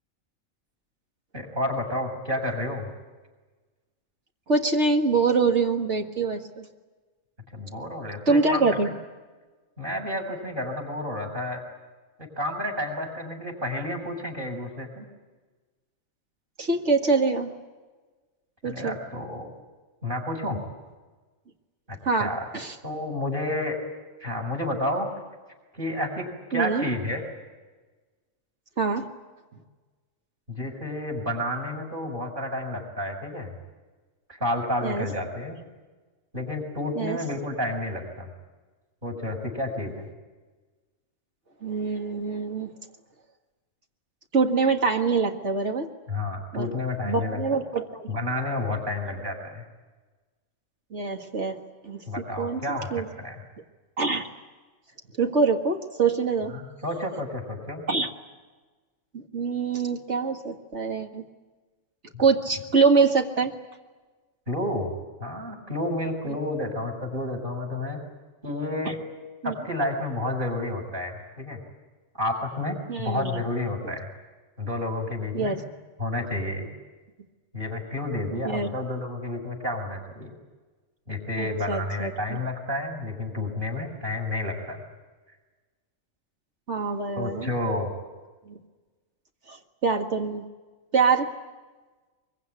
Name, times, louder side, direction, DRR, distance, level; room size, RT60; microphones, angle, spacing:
voice 1, 1.3-2.9 7.5-8.7 9.8-11.6 12.2-15.0 18.6-19.5 20.0-20.6 21.9-22.5 22.8-23.8 24.2-25.1 25.7-26.2 26.5-27.2 30.5-33.5 34.3-35.6 36.3-38.3 39.0-40.1 46.1-47.4 48.1-49.6 52.1-52.9 53.2-53.4 56.5-57.9 62.1-62.2 64.5-64.9 65.2-68.0 68.4-69.0 69.4-71.6 72.2-74.1 74.6-75.6 76.0-76.7 77.5-80.3 81.1-84.8 87.2-87.9, left 1 dB, 35° right, 3 dB, 6.2 m, -30 dB
voice 2, 4.5-6.7 8.3-8.9 16.6-17.5 18.6-19.0 22.1-22.8 26.5-26.8 28.8-29.1 34.8-35.1 37.0-37.2 41.6-42.7 44.3-45.9 46.5-46.7 47.0-48.1 50.9-51.6 51.8-52.0 52.4-53.1 54.0-54.3 55.2-56.5 57.9-58.1 59.1-61.2 62.2-63.5 68.8-68.9 69.4-69.5 72.9-73.3 75.3-75.6 78.4-78.7 81.4-82.4 86.7-87.5 88.5-88.6 89.5-90.4 90.9-91.3, right 4 dB, 55° right, 3 dB, 2.1 m, -24 dB
24.0 x 23.0 x 9.7 m, 1.3 s
omnidirectional pair, 1.4 m